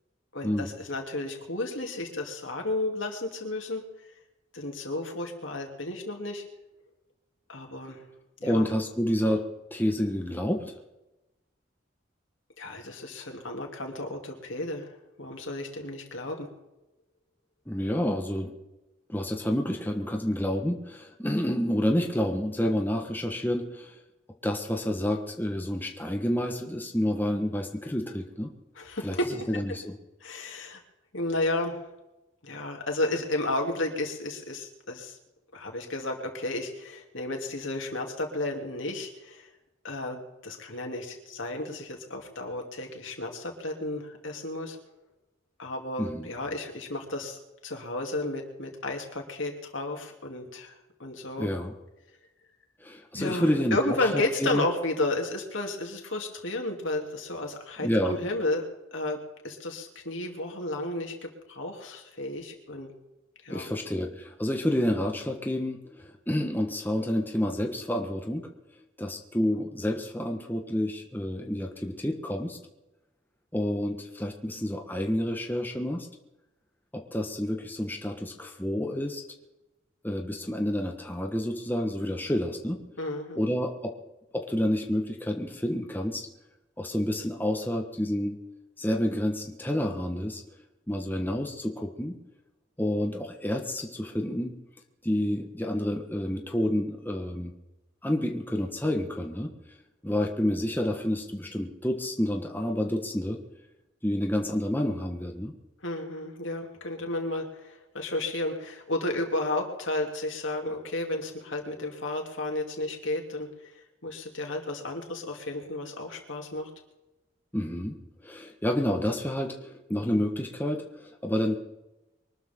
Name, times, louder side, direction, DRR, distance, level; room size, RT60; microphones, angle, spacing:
voice 1, 0.3-4.1 4.5-6.4 7.5-8.0 8.4-8.7 12.6-14.9 15.2-16.5 28.7-29.3 30.2-30.8 31.1-31.8 32.4-35.2 35.5-39.5 39.8-44.8 45.6-50.7 51.0-51.5 53.2-59.2 59.4-62.9 63.4-63.7 83.0-83.5 105.8-113.7 114.0-116.7, left 2 dB, 80° left, 2 dB, 3.1 m, -32 dB
voice 2, 8.4-10.7 17.7-18.5 19.1-24.0 24.4-28.5 29.0-29.2 29.5-30.0 46.0-46.3 51.4-51.7 52.8-54.7 57.8-58.2 63.5-68.5 69.0-72.6 73.5-76.1 76.9-79.2 80.0-82.8 83.3-83.9 84.3-86.3 86.8-88.4 88.8-90.4 90.9-92.2 92.8-94.5 95.0-97.5 98.0-99.5 100.0-103.4 104.0-105.5 117.5-121.5, left 1 dB, 10° left, 3 dB, 1.4 m, -29 dB
24.0 x 13.0 x 3.8 m, 0.97 s
head